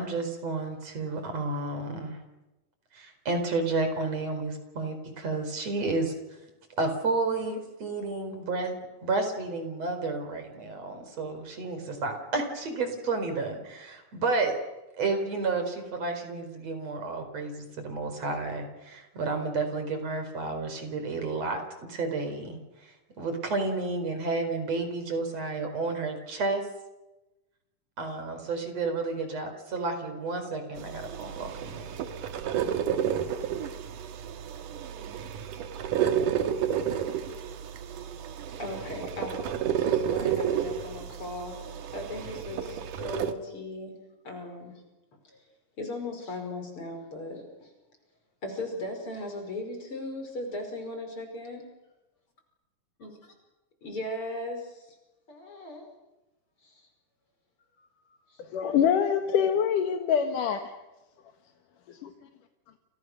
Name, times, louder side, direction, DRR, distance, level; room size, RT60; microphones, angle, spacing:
voice 1, 0.0-2.2 2.9-6.1 6.8-8.8 9.0-14.6 15.0-21.6 21.9-26.7 28.0-31.9, right 3 dB, 50° right, 7 dB, 5.5 m, -31 dB
sound 1, 30.8-43.3, right 9 dB, 80° right, 3.0 m, -31 dB
voice 2, 38.6-41.6 41.9-44.0 44.2-44.8 45.2-45.5 45.8-47.7 48.4-51.7 53.0-53.2 53.8-55.0 55.3-55.9 56.6-56.9 57.8-58.4, left 2 dB, 40° left, 4 dB, 6.1 m, -38 dB
voice 3, 58.5-60.7 61.9-62.1, left 8 dB, 75° left, 5 dB, 3.1 m, -25 dB
30.0 x 29.5 x 6.4 m, 1.0 s
omnidirectional pair, 3.7 m